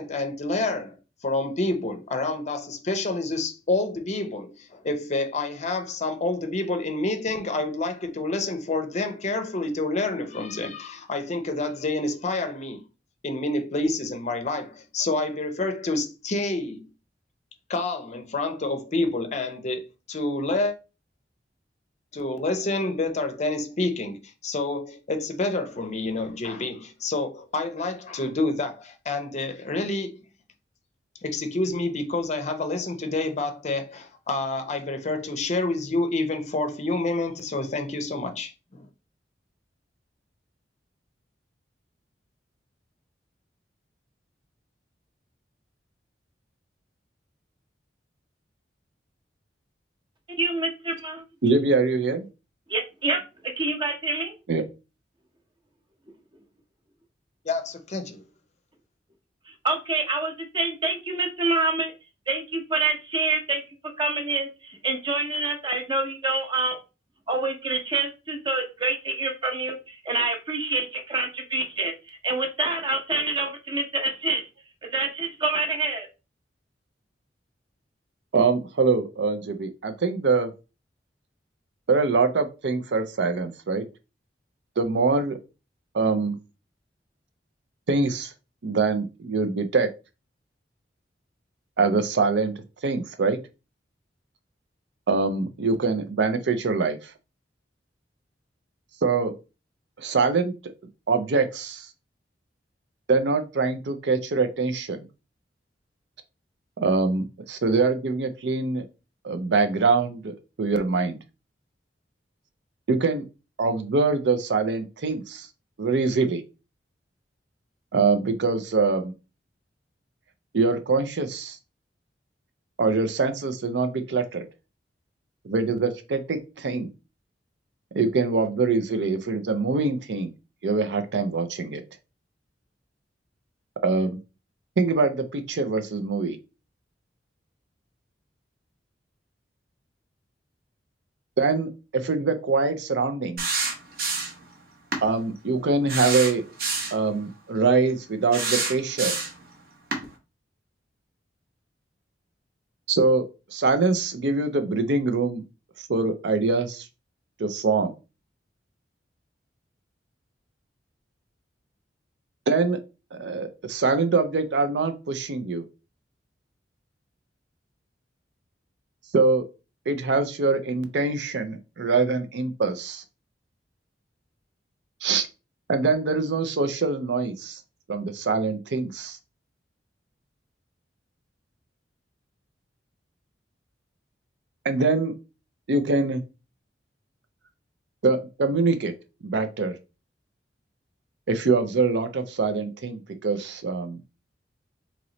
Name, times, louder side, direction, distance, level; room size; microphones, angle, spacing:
voice 1, 0.0-12.8 13.2-16.9 17.7-20.7 22.1-30.2 31.2-38.5 57.4-58.2, left 2 dB, 40° left, 0.6 m, -28 dB
voice 2, 50.4-51.2 52.7-54.3 59.6-61.9 62.3-63.6 64.0-66.8 67.3-74.4 74.8-76.1, right 3 dB, 25° right, 0.8 m, -27 dB
voice 3, 51.4-52.3 54.5-54.6 78.3-80.5 81.9-83.9 84.8-85.4 85.9-86.4 87.9-88.3 88.6-89.9 91.8-92.5 92.8-93.4 95.1-97.0 99.0-99.3 100.0-100.7 101.1-101.9 103.1-105.0 106.8-108.8 109.2-111.2 112.9-113.2 113.6-115.5 115.8-116.4 117.9-119.1 120.5-121.6 122.8-124.5 125.4-126.9 127.9-130.3 130.6-131.8 133.8-134.2 134.8-136.4 141.4-143.5 145.0-146.4 146.9-149.2 152.9-153.2 153.5-155.4 155.9-156.9 157.4-157.9 162.5-162.8 163.1-165.6 169.1-169.5 169.9-173.0 175.0-175.3 175.7-177.6 177.9-179.2 184.6-185.1 185.7-186.2 188.0-188.9 189.2-189.7 191.3-194.0, right 4 dB, 70° right, 0.5 m, -24 dB
sound 1, 143.4-144.4 144.9-145.1 145.9-147.0 148.3-149.4 149.9-150.1, right 3 dB, 55° right, 0.9 m, -27 dB
3.0 x 3.0 x 3.9 m
head